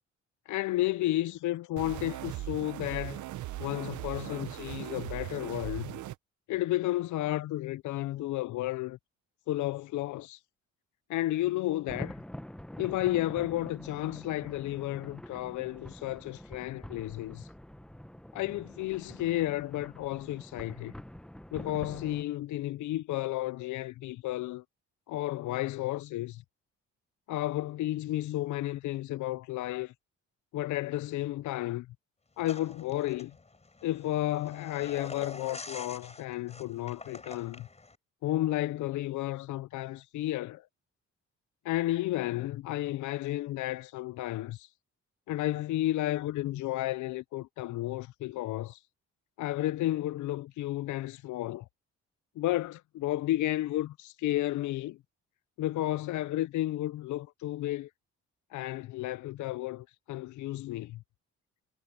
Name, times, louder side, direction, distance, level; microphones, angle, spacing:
voice 1, 0.5-3.2 3.6-5.9 6.5-9.0 9.5-10.4 11.1-12.2 12.8-17.5 18.3-20.9 21.5-24.6 25.1-26.4 27.3-29.9 30.5-31.9 32.4-33.3 33.8-37.7 38.2-40.7 41.6-44.7 45.3-48.8 49.4-51.6 52.4-55.0 55.6-57.9 58.5-61.0, left 15 dB, 75° left, 0.6 m, -32 dB
sound 1, 1.8-6.2, right 15 dB, 75° right, 0.8 m, -39 dB
sound 2, 11.9-22.2, left 1 dB, 5° left, 0.8 m, -45 dB
sound 3, 32.4-38.0, left 3 dB, 20° left, 4.3 m, -46 dB
cardioid pair, 90°, 30 cm